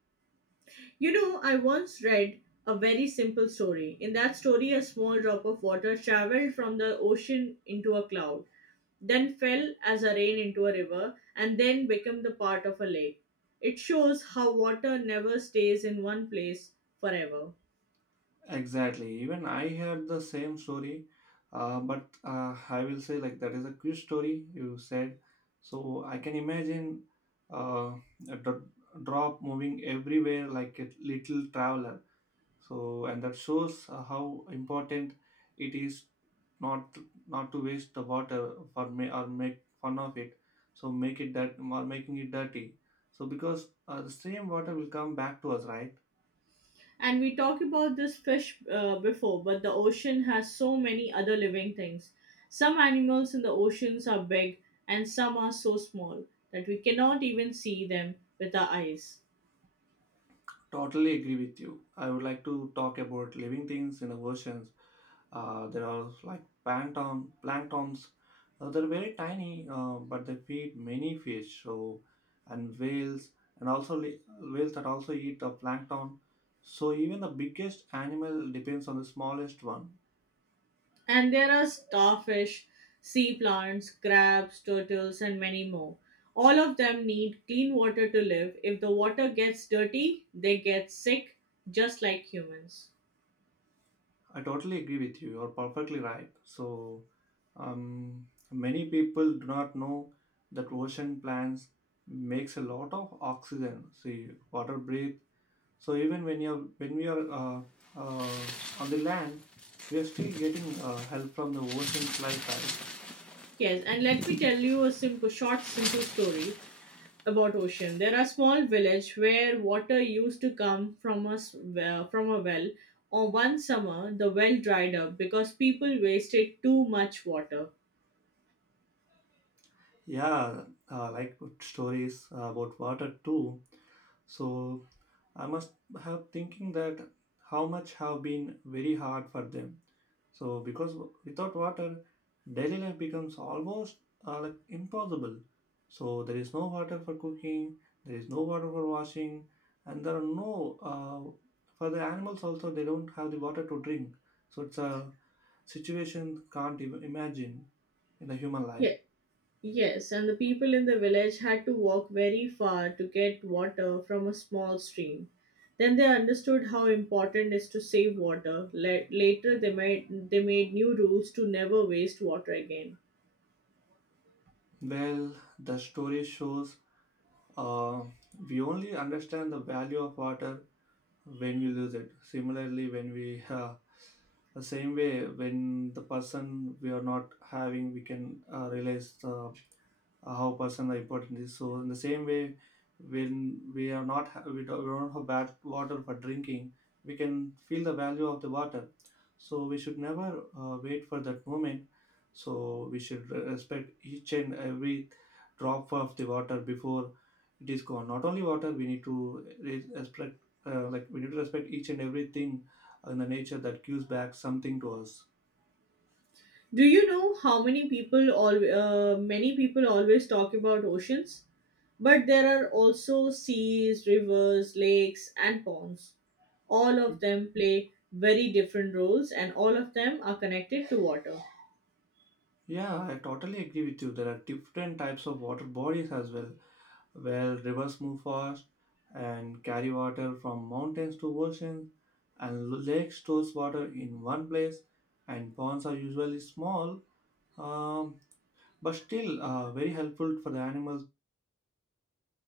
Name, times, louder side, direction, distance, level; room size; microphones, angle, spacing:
voice 1, 0.7-2.4 2.7-8.4 9.0-13.1 13.6-16.7 17.0-17.5 47.0-52.1 52.5-54.5 54.9-56.2 56.5-58.1 58.4-59.1 81.1-82.6 83.0-85.9 86.4-91.2 91.7-92.8 113.6-116.6 117.3-122.7 123.1-127.7 158.8-158.9 159.6-165.3 165.8-172.9 216.7-221.4 222.0-226.0 226.7-227.8 228.1-231.5, right 3 dB, 50° right, 0.5 m, -28 dB
voice 2, 18.4-21.0 21.5-25.1 25.7-27.0 27.5-32.0 32.7-35.1 35.6-36.0 36.6-39.5 39.8-40.3 40.8-42.7 43.2-45.9 60.7-64.6 65.0-72.0 72.5-73.3 73.6-76.1 76.6-80.0 94.3-97.0 97.6-98.2 98.5-100.1 100.5-101.6 102.1-105.1 105.9-107.6 107.9-109.4 109.9-112.7 130.1-133.6 133.9-134.0 134.3-134.8 135.3-137.1 137.4-139.8 140.4-142.0 142.5-143.9 144.2-145.4 145.9-147.7 148.0-149.4 149.9-151.3 151.8-154.1 154.6-155.1 155.7-157.6 158.2-158.9 174.8-176.7 177.6-178.1 178.4-180.6 181.3-184.1 184.5-189.6 190.2-192.5 193.0-196.7 197.0-198.9 199.4-201.8 202.3-207.1 207.6-210.3 210.6-215.2 227.1-227.2 232.7-238.6 239.1-241.9 242.4-244.8 245.3-247.0 247.6-248.1 248.8-251.0, equal, 15° right, 1.0 m, -35 dB
sound 1, 108.1-111.2 111.5-117.2 117.6-118.0, left 1 dB, 5° left, 0.4 m, -40 dB
3.0 x 2.7 x 4.1 m
head